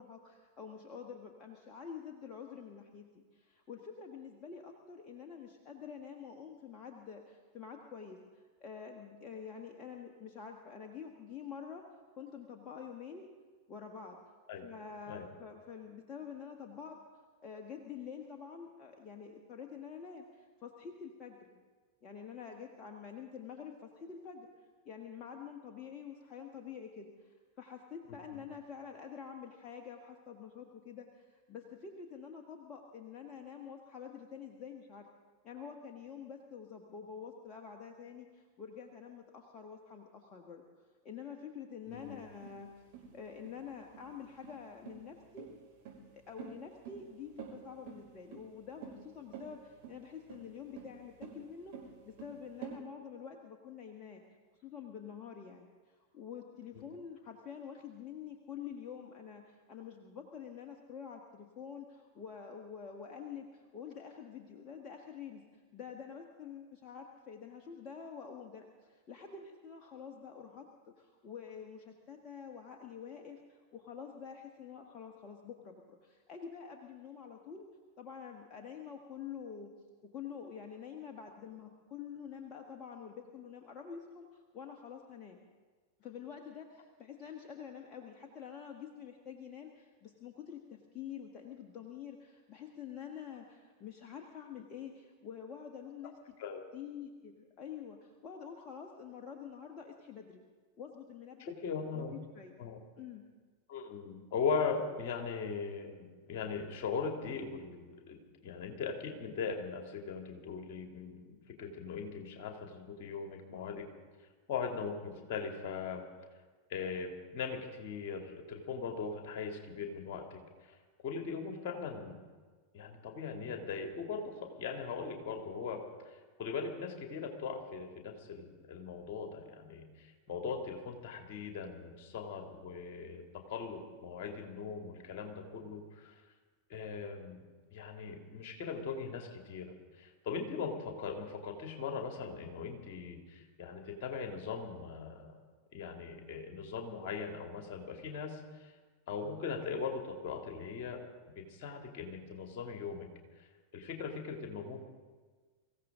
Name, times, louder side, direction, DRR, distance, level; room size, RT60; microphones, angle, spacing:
voice 1, 0.0-11.8 12.2-13.3 13.7-14.2 14.6-17.0 17.4-21.6 22.0-24.5 24.8-35.1 35.4-40.6 41.0-42.7 43.1-45.5 46.1-51.7 52.0-54.2 54.6-77.7 78.0-79.7 80.0-85.4 86.0-96.4 96.7-100.4 100.8-101.5 101.9-102.7 103.0-103.2, left 7 dB, 30° left, 2 dB, 1.5 m, -47 dB
voice 2, 41.9-42.2 56.7-56.8 96.4-96.7 101.4-102.1 102.6-102.8 103.7-113.9 114.5-116.1 116.7-120.8 121.0-122.2 122.7-136.2 136.7-145.4 145.7-148.7 149.1-151.0 151.4-153.1 153.4-153.5 153.7-154.8, left 5 dB, 50° left, 3 dB, 2.5 m, -40 dB
sound 1, 41.9-52.8, right 7 dB, 45° right, 5.8 m, -49 dB
24.0 x 15.5 x 3.8 m, 1.4 s
figure-of-eight pair, 90°, 0 cm